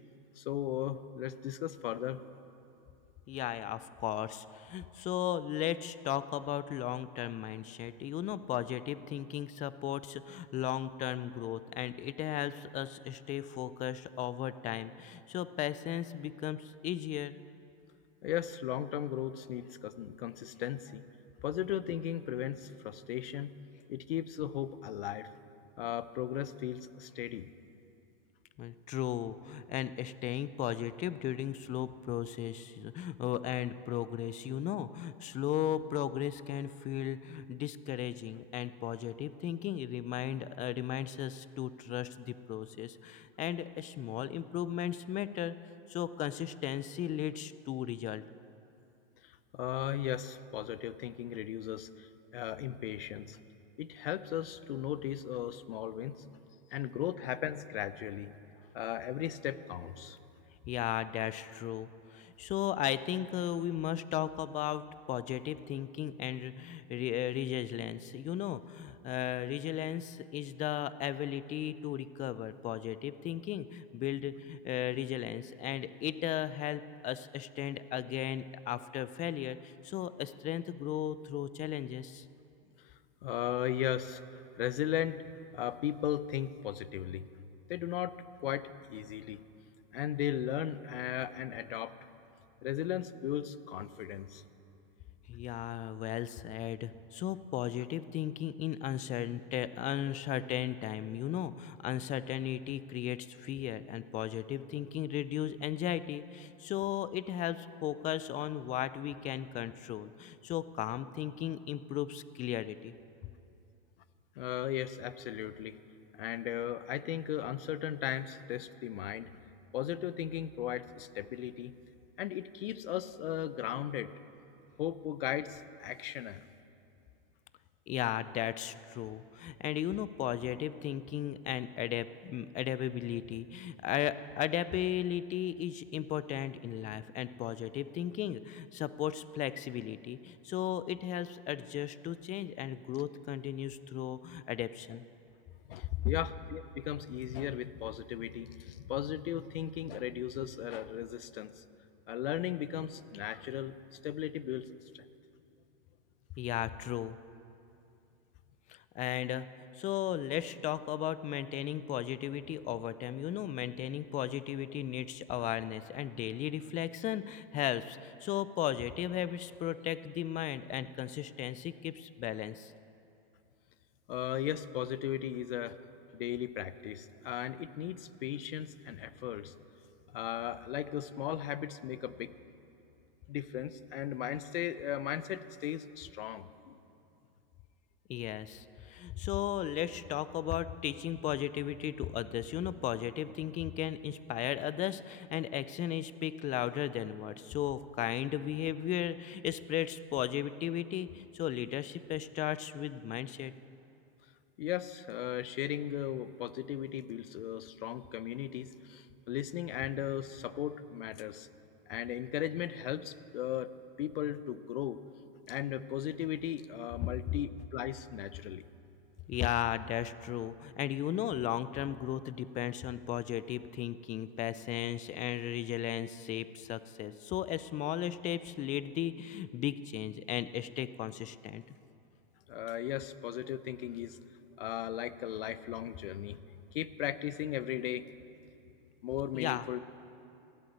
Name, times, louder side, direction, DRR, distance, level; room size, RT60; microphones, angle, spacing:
voice 1, 0.4-2.2 18.2-21.0 21.4-23.5 23.9-25.3 25.8-27.5 49.5-52.1 52.3-53.4 53.8-56.2 56.7-58.3 58.7-60.2 83.2-84.2 84.6-85.2 85.5-87.2 87.7-88.1 88.4-88.6 88.9-89.4 89.9-91.9 92.6-94.4 114.4-115.8 116.2-119.3 119.7-121.7 122.2-124.1 124.8-126.4 145.7-151.6 152.1-153.7 154.0-154.6 174.1-175.8 176.1-179.5 180.1-182.3 183.3-186.7 204.6-211.5 211.9-213.7 214.0-215.0 215.5-218.6 232.5-234.2 234.5-236.4 236.7-238.0 239.0-239.8, left 12 dB, 75° left, 15 dB, 0.7 m, -36 dB
voice 2, 3.3-17.4 28.6-45.5 45.9-48.2 60.7-64.8 65.1-82.2 95.3-112.9 127.9-145.0 146.0-146.1 156.4-157.2 158.7-159.5 159.7-172.7 188.1-203.5 217.0-217.1 219.3-231.6 239.3-239.7, left 12 dB, 25° left, 16 dB, 0.4 m, -36 dB
15.5 x 7.8 x 9.5 m, 2.7 s
hypercardioid pair, 120°, 29 cm